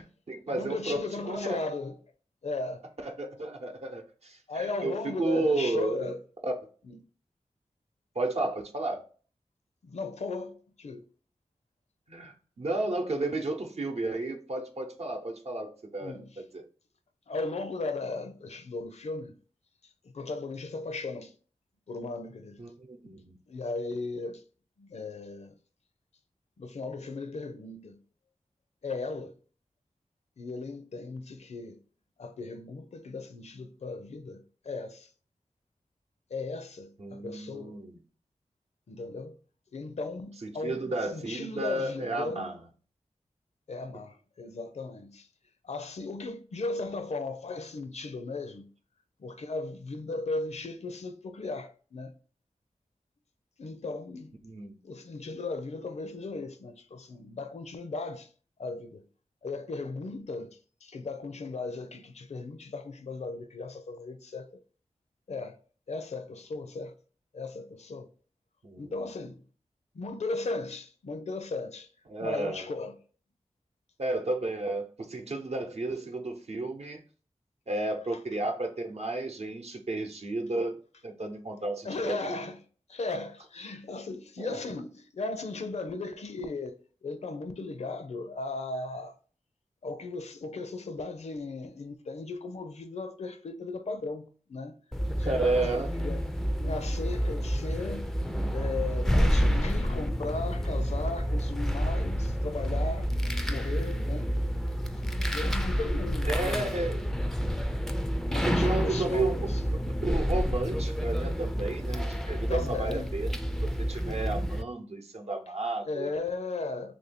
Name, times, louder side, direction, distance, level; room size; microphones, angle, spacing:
voice 1, 0.0-1.5 3.0-6.2 6.4-6.5 8.1-9.0 12.1-16.4 22.6-23.2 37.0-38.0 40.4-42.6 54.4-54.7 68.6-68.9 72.1-72.7 74.0-77.0 77.7-80.8 81.0-82.4 84.4-84.6 95.2-95.9 106.2-107.0 108.4-113.3 113.8-116.1, right 2 dB, 60° right, 0.8 m, -32 dB
voice 2, 0.5-2.0 2.4-2.8 4.5-6.2 6.8-7.0 9.8-11.1 16.0-16.4 17.3-19.4 20.0-21.3 21.9-22.6 23.5-24.4 24.8-25.6 26.6-28.0 28.8-29.4 30.4-31.8 32.2-35.1 36.3-37.8 38.9-39.4 39.7-42.5 43.7-45.3 45.6-48.7 49.2-52.2 53.6-54.4 54.8-58.3 58.6-59.0 59.4-64.6 65.3-65.6 65.9-66.9 67.3-68.1 68.8-69.4 69.9-71.9 72.2-73.0 75.9-76.1 81.8-82.6 82.9-89.1 89.8-94.8 95.2-96.2 96.6-98.2 98.5-103.1 103.5-104.3 105.0-106.9 108.2-109.7 112.5-113.1 115.8-117.0, left 3 dB, 70° left, 0.5 m, -37 dB
sound 1, 94.9-114.6, equal, 5° left, 0.4 m, -29 dB
3.0 x 2.7 x 4.2 m
cardioid pair, 45°, 12 cm